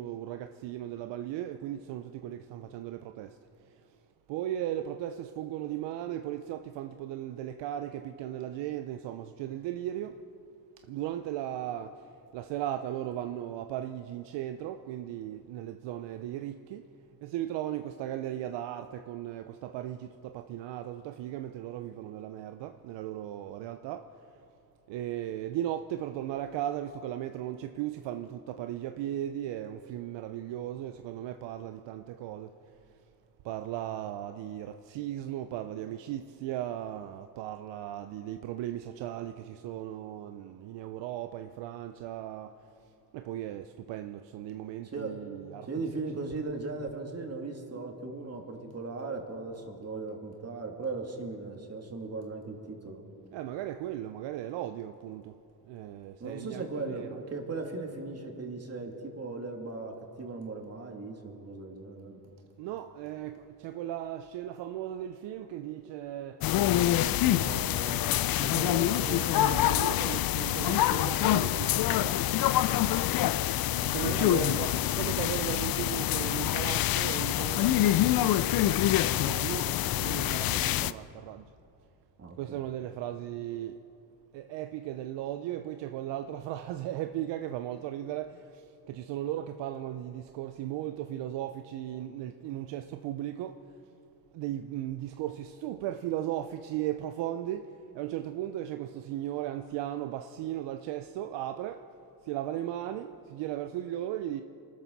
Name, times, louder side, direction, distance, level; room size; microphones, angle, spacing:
voice 1, 0.0-3.4 3.7-3.8 4.3-10.2 10.8-16.9 17.2-24.1 24.9-32.5 33.4-42.6 43.1-45.8 53.3-55.4 55.6-57.2 62.6-66.5 67.2-72.4 73.8-81.4 82.4-83.8 84.3-93.6 94.3-101.9 102.2-104.4, right 12 dB, 70° right, 0.7 m, -37 dB
voice 2, 45.6-53.0 56.2-62.2 73.2-73.5 74.1-74.6 82.2-82.6, right 3 dB, 35° right, 2.8 m, -38 dB
sound 1, 66.4-80.9, left 13 dB, 50° left, 0.5 m, -26 dB
23.5 x 13.0 x 4.1 m
supercardioid pair, 65°, 45 cm